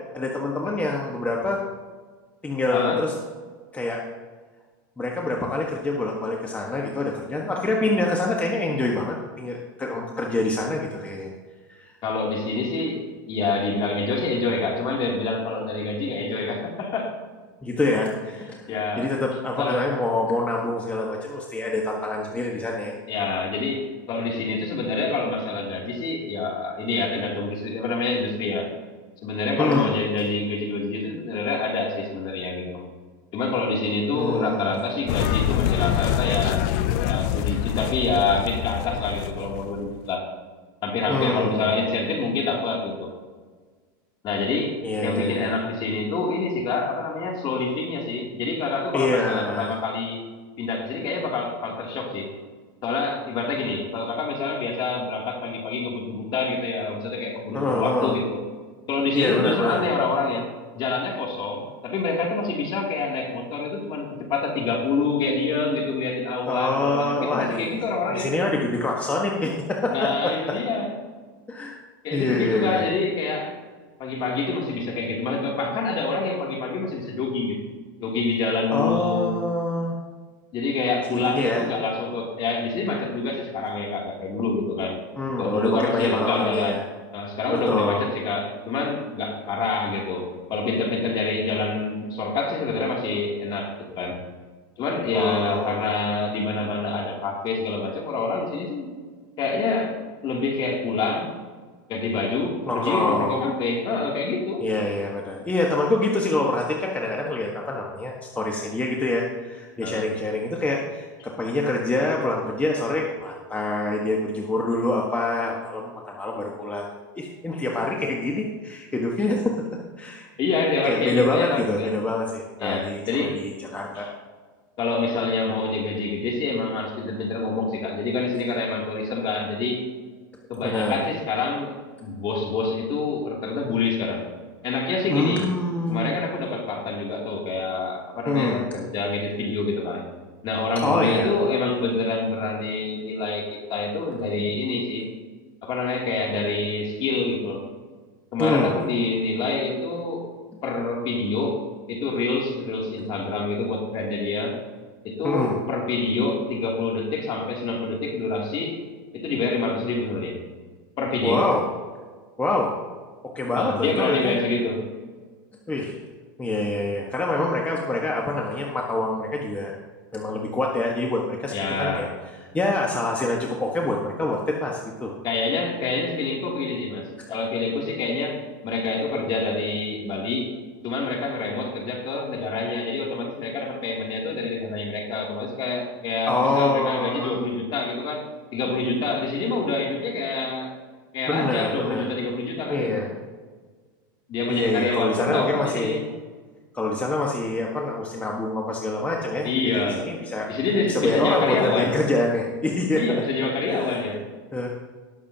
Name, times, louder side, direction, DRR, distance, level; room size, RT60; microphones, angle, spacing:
voice 1, 0.1-1.6 2.4-3.1 3.7-4.0 5.0-11.3 11.7-11.9 17.6-22.9 29.6-30.0 34.1-35.1 41.1-41.9 44.8-45.5 48.9-49.7 57.5-58.2 59.1-59.9 66.5-67.8 68.1-70.1 71.5-71.8 72.1-72.8 78.7-79.9 81.1-81.6 85.2-86.8 87.7-88.0 95.1-95.9 102.7-103.5 104.6-111.1 111.4-116.9 117.2-119.5 120.0-120.3 120.8-124.1 130.6-131.0 135.1-136.2 138.3-138.6 140.8-141.3 148.4-148.7 155.2-155.6 161.2-161.6 162.4-162.9 163.3-164.3 165.7-166.0 166.4-169.7 170.1-171.5 171.8-172.1 172.5-175.1 186.3-187.4 191.3-192.0 192.7-193.1 194.5-196.0 196.7-200.5 200.8-203.0 203.7-204.0 204.5-204.7, left 2 dB, 15° left, -1 dB, 1.4 m, -26 dB
voice 2, 2.7-3.0 12.0-17.1 18.7-19.1 19.6-19.9 23.1-28.7 29.2-32.8 33.3-36.7 37.1-40.3 40.8-43.1 44.2-50.2 50.6-52.3 52.8-58.4 58.9-60.5 60.7-68.3 69.9-70.9 72.0-73.6 74.0-77.6 78.0-79.4 80.5-85.0 85.4-86.8 87.1-94.2 94.8-98.9 99.4-100.0 100.2-101.3 101.9-104.7 109.8-110.1 120.4-122.0 122.6-123.5 123.9-124.1 124.8-129.8 130.5-134.3 134.6-135.5 135.9-140.1 140.4-145.1 145.6-147.7 148.3-150.3 150.6-154.6 155.0-158.8 159.1-160.4 161.0-161.5 163.6-164.8 171.5-172.1 175.2-180.5 180.8-188.3 188.5-190.8 191.1-193.0 194.3-196.0 199.4-200.1 200.5-202.0 202.9-204.2, left 4 dB, 40° left, 0 dB, 2.9 m, -26 dB
Aeroplane (on the street with traffic and small crowd), 35.1-40.0, left 12 dB, 55° left, 0.5 m, -25 dB
19.0 x 7.3 x 2.9 m, 1.4 s
supercardioid pair, 120°, 11 cm